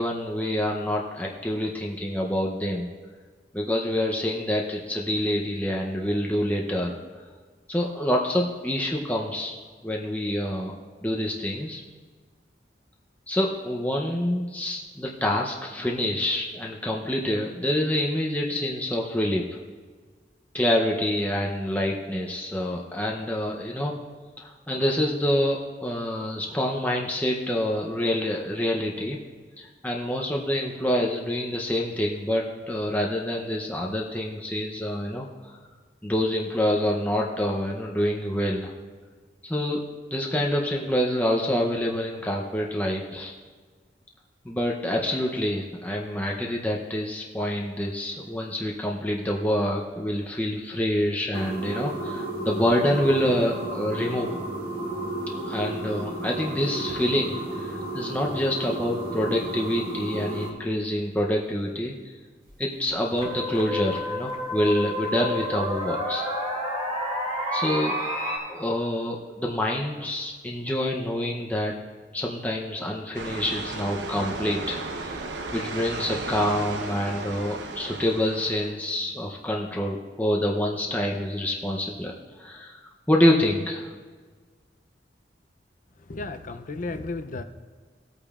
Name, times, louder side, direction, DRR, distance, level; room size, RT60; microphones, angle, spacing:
voice 1, 0.0-2.9 3.5-7.0 7.7-10.7 11.0-11.8 13.3-19.6 20.5-23.9 24.4-29.2 29.6-35.6 36.0-38.7 39.4-39.8 40.1-43.3 44.4-54.3 55.4-62.1 62.6-66.3 67.5-68.0 68.5-71.7 72.1-75.2 75.5-82.1 82.4-82.8 83.1-83.9, left 1 dB, 10° left, -2 dB, 0.7 m, -27 dB
sound 1, 51.3-60.5, right 1 dB, 60° right, 1.6 m, -32 dB
sound 2, 62.5-62.6 63.2-68.4, equal, 35° right, 2.8 m, -30 dB
sound 3, 73.1-78.7, right 3 dB, 80° right, 0.9 m, -35 dB
voice 2, 86.0-87.4, left 3 dB, 45° left, 9 dB, 0.5 m, -34 dB
17.5 x 8.5 x 2.4 m, 1.5 s
head